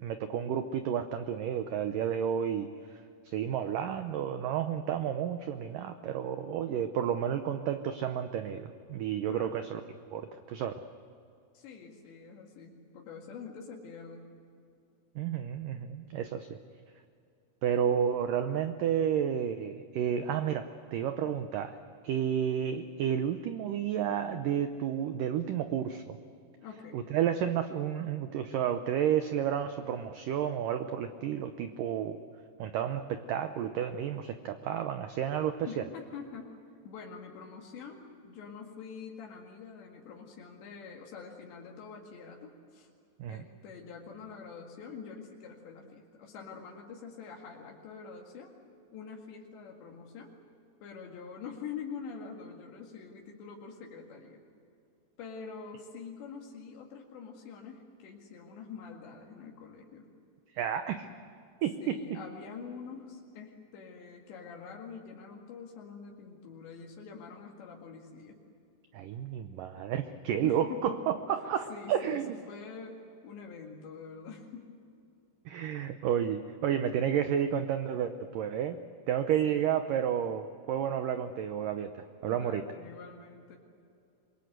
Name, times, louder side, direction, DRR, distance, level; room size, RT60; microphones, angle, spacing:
voice 1, 0.0-3.0 3.3-9.8 10.1-10.8 15.2-16.6 17.6-21.8 22.0-26.2 26.9-32.2 32.6-35.8 43.2-43.4 60.6-61.1 61.6-62.0 68.9-72.4 75.5-78.8 79.1-82.6, right 9 dB, 85° right, 9 dB, 1.9 m, -31 dB
voice 2, 9.3-9.7 11.5-14.3 26.6-27.1 35.7-36.6 36.8-42.9 43.3-48.6 48.9-50.4 50.8-54.4 55.2-60.1 61.8-68.4 70.4-71.0 71.7-72.2 72.5-74.8 79.4-79.7 82.2-83.6, left 5 dB, 80° left, 0 dB, 4.3 m, -45 dB
26.0 x 22.5 x 8.0 m, 2.5 s
omnidirectional pair, 5.0 m